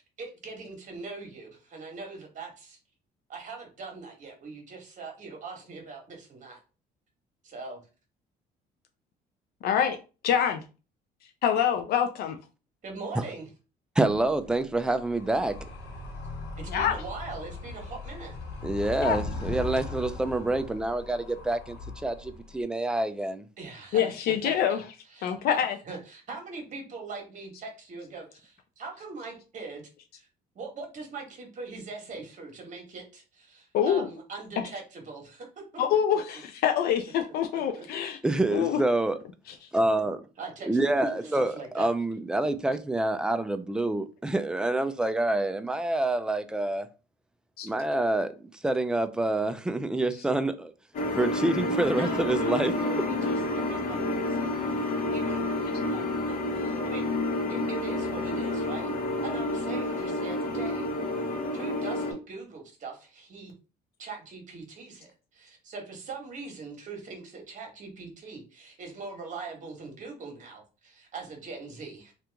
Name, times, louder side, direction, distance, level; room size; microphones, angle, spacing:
voice 1, 0.0-2.8 3.3-6.6 7.4-7.8 12.8-13.5 16.6-18.3 23.6-24.1 24.4-24.8 25.1-29.8 30.1-30.3 30.5-35.5 37.7-37.9 40.4-41.0 41.3-41.9 51.9-57.1 57.5-58.9 59.2-60.9 61.5-63.5 64.0-65.1 65.3-72.1, right 4 dB, 45° right, 1.4 m, -41 dB
voice 2, 9.6-10.0 10.2-10.6 11.4-12.4 16.7-16.9 19.0-19.2 23.9-24.8 25.2-25.8 33.7-34.1 35.8-38.2 38.5-38.8 47.6-47.7, left 9 dB, 65° left, 0.4 m, -25 dB
voice 3, 14.0-15.5 18.6-23.4 38.2-39.2 39.7-40.2 40.6-46.9 47.6-50.7 51.2-52.7, right 2 dB, 5° right, 0.3 m, -27 dB
Animal, 14.1-22.6, left 3 dB, 85° left, 1.0 m, -39 dB
sound 1, 50.9-62.1, left 2 dB, 50° left, 1.1 m, -29 dB
2.9 x 2.5 x 3.4 m
cardioid pair, 110°, 17 cm